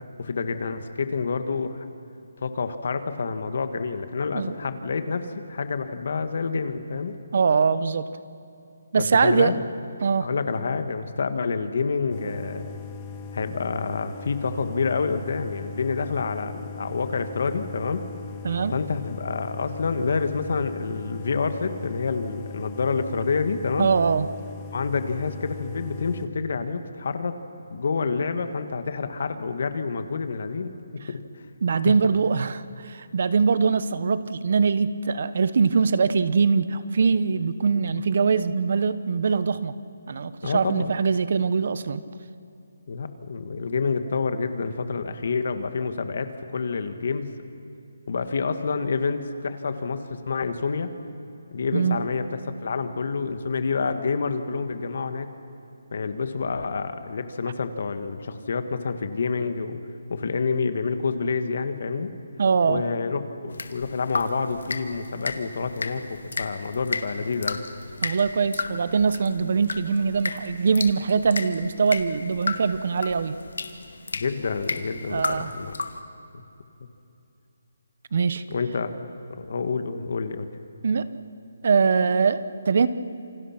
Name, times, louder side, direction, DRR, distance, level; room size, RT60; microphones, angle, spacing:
voice 1, 0.2-1.9 2.4-7.1 9.0-9.5 10.2-12.7 13.3-18.0 18.7-23.9 24.7-27.4 27.7-31.4 31.8-31.9 37.7-37.8 40.4-40.9 42.9-47.3 48.1-50.9 51.5-55.3 55.9-59.8 60.1-62.1 62.7-67.6 74.1-75.8 76.3-76.4 78.5-78.9 79.3-80.5, left 4 dB, 50° left, 9 dB, 1.6 m, -28 dB
voice 2, 7.3-8.1 8.9-9.5 10.0-10.3 18.4-18.8 23.8-24.3 31.6-39.7 40.1-42.0 51.7-52.0 62.4-62.8 68.0-73.3 75.1-75.5 78.1-78.4 80.8-81.1 81.6-82.4 82.7-82.9, right 5 dB, 45° right, 14 dB, 1.0 m, -22 dB
sound 1, 12.1-26.3, left 4 dB, 15° left, 1.2 m, -39 dB
sound 2, 63.5-76.0, left 3 dB, 90° left, 2.1 m, -34 dB
28.5 x 25.5 x 6.0 m, 2.7 s
hypercardioid pair, 175°, 0 cm